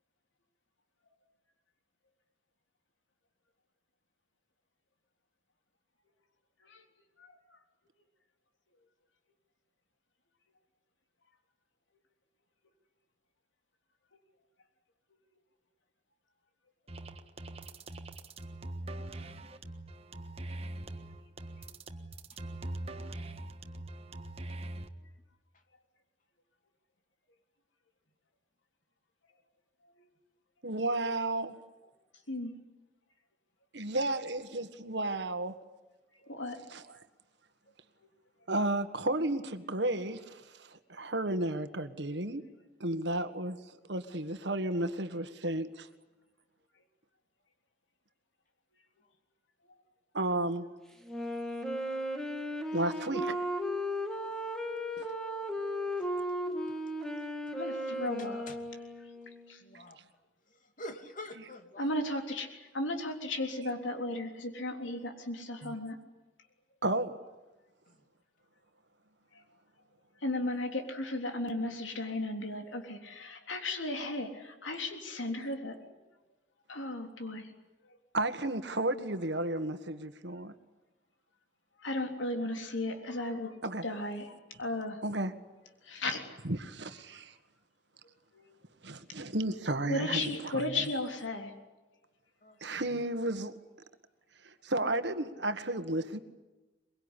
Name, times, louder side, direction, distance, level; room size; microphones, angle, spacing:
sound 1, 16.9-24.9, right 1 dB, 35° right, 1.4 m, -42 dB
voice 1, 30.6-31.5 33.7-35.6 36.7-37.0 38.5-42.4 42.8-45.9 50.1-50.7 52.7-53.4 55.0-55.1 65.6-65.7 66.8-67.2 78.1-80.5 83.6-83.8 85.0-85.3 86.4-87.3 88.8-90.8 92.6-93.5 94.4-96.2, right 1 dB, 65° right, 1.7 m, -33 dB
voice 2, 36.3-36.6 57.5-58.5 59.5-59.6 61.8-66.0 69.3-69.4 70.2-75.8 76.7-77.5 81.8-83.6 83.8-85.0 85.8-86.2 88.3-88.5 89.9-91.5, left 2 dB, 90° left, 3.5 m, -35 dB
Wind instrument woodwind instrument, 51.1-59.6, equal, 5° left, 2.3 m, -35 dB
voice 3, 58.2-58.6 59.6-60.0 60.5-61.9 67.9-68.0 92.4-92.6, left 1 dB, 45° left, 2.7 m, -47 dB
23.0 x 22.5 x 10.0 m
head